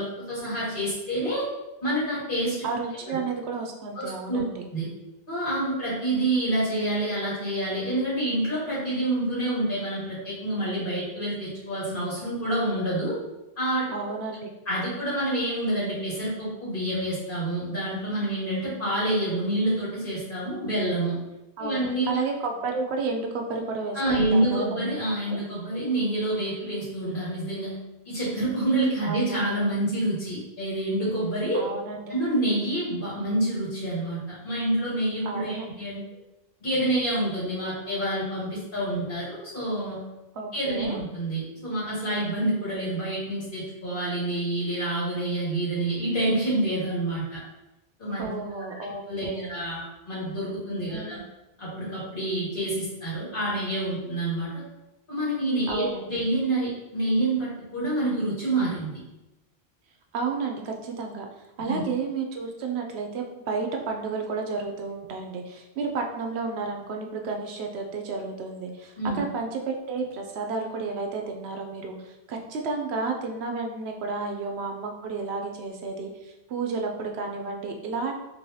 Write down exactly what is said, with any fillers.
కలుపుతో సహా చేస్తేనే మనకు ఆ టేస్ట్ ఆ అనేది రుచి అనేది కూడా వస్తుంది. అవునండి. వస్తుంది. సో, ఆమె ప్రతీదీ ఇలా చేయాలి, అలా చేయాలి. ఎందుకంటే ఇంట్లో ప్రతీదీ ఉంటూనే ఉంటాయి. మనం ప్రత్యేకంగా మళ్ళీ బయటికి వెళ్లి తెచ్చుకోవాల్సిన అవసరం కూడా ఉండదు. ఆహ్, అవునండి. అది కూడా మనం ఏముండదండి పెసరపప్పు, బియ్యం ఏస్తాము. దాంట్లో మనం ఏంటంటే పాలెయ్యము. నీళ్ళతోటి చేస్తాము. బెల్లము. అవును. ఇవన్నీ అలాగే కొబ్బరి కూడా ఎండు కొబ్బరి కూడా ఆ! వేస్తూ ఎండు ఉంటారు కదా కొబ్బరి ఆ! కొంతమంది. ఎండు కొబ్బరి నెయ్యిలో వేపి వేస్తూ ఉంటారు నిజంగా. ఈ చక్కెర పొంగల్‌కి అదే అవును. చాలా మంచి రుచి. ఏది ఎండు కొబ్బరి అవునండి. అను నెయ్యి బ మంచి రుచి అన్నమాట. మా ఇంట్లో నెయ్యి కూడా అవును. ఏంటి అంటే గేదె నెయ్యే ఉంటుంది. మా అత్తయ్య వాళ్ళు పంపిస్తా ఉంటారు. సో, గేదె ఓకే. నెయ్యి ఉంటుంది. సో, మాకసల ఆ ఇబ్బంది కూడా లేదు. బయట నుంచి తెచ్చుకోవాలి నెయ్యి లేదా ఆవు నెయ్య, గేదె నెయ్యి ఈ టెన్షన్ లేదనమాట. సో, మంచిగా ఓహో! రైతుల ఓకే. దగ్గర మనకు దొరుకుతుంది గదా! హ్మ్. అప్పటికప్పుడు చేసిస్తారు. ఆ నెయ్యే ఉంటుందనమాట. మనకి ఈ నెయ్యి అవునండి. నెయ్యినయి నెయ్యిని బట్టి కూడా మనకి రుచి మారింది. అవునండి. ఖచ్చితంగా. హ్మ్. అలాగే మీరు చూస్తున్నట్లయితే బయట పండుగలు కూడా జరుగుతూ ఉంటాయండి. మీరు పట్నంలో ఉన్నారనుకోండి, ఇప్పుడు గణేష్ చతుర్థి జరుగుతుంది. హ్మ్. అక్కడ పంచిపెట్టే ప్రసాదాలు కూడా ఏవైతే తిన్నారో మీరు, ఖచ్చితంగా తిన్న వెంటనే కూడా అయ్యో! మా అమ్మ కూడా ఇలాగే చేసేది. పూజలప్పుడు కానివ్వండి, ఇలా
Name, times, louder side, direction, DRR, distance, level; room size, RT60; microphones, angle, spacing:
voice 1, 0.0-1.5 1.8-2.6 3.1-3.2 4.0-4.4 4.7-4.9 5.3-13.2 13.6-13.9 14.7-21.2 21.6-22.1 23.9-27.8 28.1-31.7 32.1-36.0 36.6-40.0 40.5-47.4 48.0-48.3 49.1-51.2 51.6-54.6 55.1-59.0 61.6-61.8 69.0-69.2, right 1 dB, 55° left, -8 dB, 1.9 m, -27 dB
voice 2, 2.6-4.5 13.9-14.5 21.6-25.4 29.0-29.5 31.5-32.2 35.2-35.6 40.4-41.0 48.2-49.6 50.9-51.3 55.7-56.1 60.1-61.3 61.6-78.1, right 4 dB, 85° right, 3 dB, 0.9 m, -32 dB
4.7 x 2.8 x 2.7 m, 0.98 s
omnidirectional pair, 1.1 m